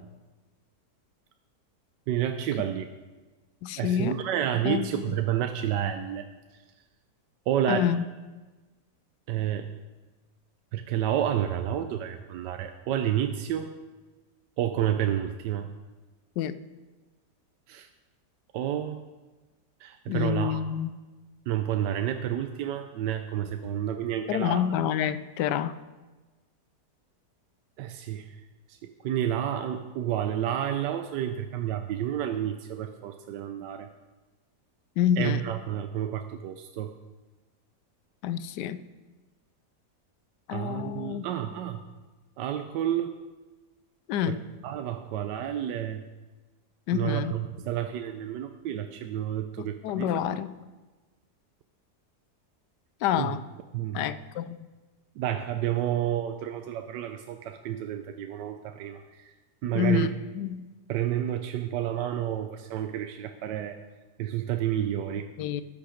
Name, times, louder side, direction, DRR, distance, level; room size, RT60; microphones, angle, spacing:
voice 1, 2.1-2.9 3.8-6.3 6.5-6.6 7.5-7.9 9.3-9.7 10.7-13.7 14.6-15.7 17.7-17.9 18.5-19.0 19.8-20.6 21.5-24.6 27.8-28.3 28.7-33.9 35.2-36.9 40.5-41.8 42.4-43.2 44.3-44.4 44.6-46.0 46.9-50.1 53.2-53.4 53.7-54.0 55.2-59.3 59.6-60.1 60.9-63.8 64.2-65.3, right 11 dB, 85° right, 7 dB, 1.3 m, -30 dB
voice 2, 3.6-4.2 4.6-5.2 7.7-8.1 16.4-16.6 20.1-20.9 24.3-25.8 35.0-35.4 38.2-38.9 40.5-41.3 44.1-44.5 46.9-47.4 49.6-50.6 53.0-53.4 53.9-54.7 59.7-60.7 65.4-65.6, left 9 dB, 80° left, 14 dB, 1.2 m, -28 dB
13.5 x 9.1 x 5.0 m, 1.2 s
omnidirectional pair, 1.8 m